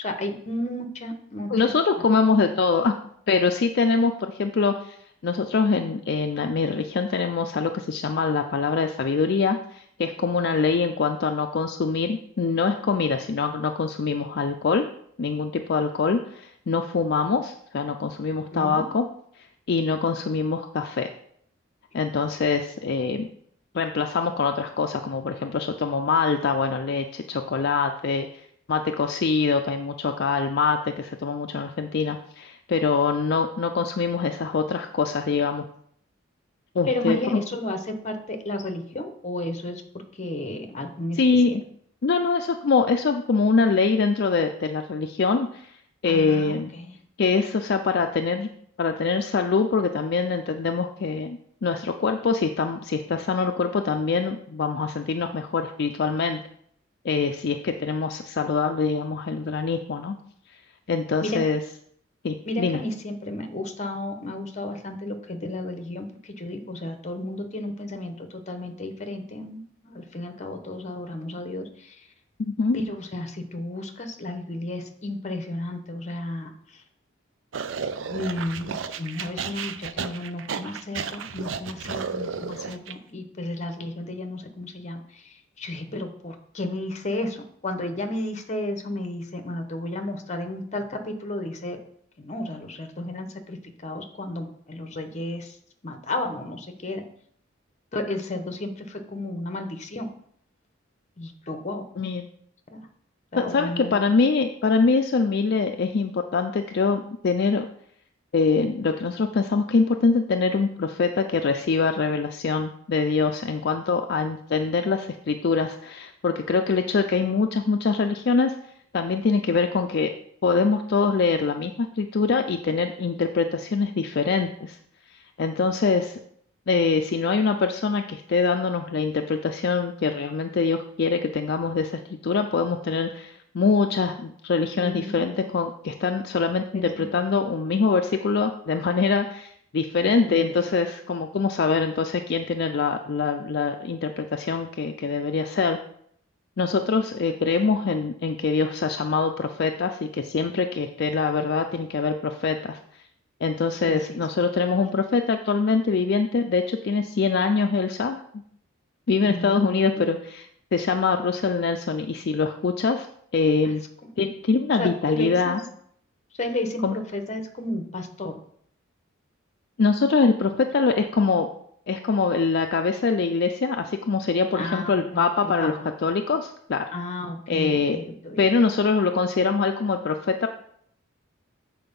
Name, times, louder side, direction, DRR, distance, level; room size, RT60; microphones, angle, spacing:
voice 1, 0.0-2.1 18.5-18.9 36.9-41.2 41.5-41.6 46.1-47.0 61.2-61.4 62.4-72.1 72.7-76.8 78.1-91.8 92.2-95.6 95.8-97.0 97.9-100.1 101.2-101.9 102.7-102.9 103.3-104.1 134.8-135.2 136.7-137.1 140.0-140.4 153.8-154.2 159.2-160.1 164.7-165.5 166.3-168.4 174.5-175.8 176.9-178.5, left 1 dB, 35° left, 6 dB, 0.9 m, -33 dB
voice 2, 1.5-2.9 3.3-5.0 5.2-14.9 15.2-19.1 19.7-21.1 21.9-23.3 23.7-28.3 28.7-35.6 36.8-37.4 41.2-41.6 42.0-45.7 46.0-46.7 47.2-48.5 48.8-56.4 57.0-60.2 60.9-61.6 62.2-62.8 72.4-72.8 102.0-102.3 103.4-107.7 108.3-118.6 118.9-120.1 120.4-124.8 125.4-126.2 126.7-145.8 146.6-152.8 153.4-158.2 159.1-160.5 160.7-163.1 163.3-163.8 164.2-165.6 166.8-167.0 169.8-171.5 171.9-176.9 177.5-178.0 178.4-180.5, left 4 dB, 55° left, 5 dB, 0.4 m, -24 dB
sound 1, 77.5-82.9, right 6 dB, 70° right, 0.5 m, -33 dB
7.7 x 4.4 x 5.3 m, 0.65 s
head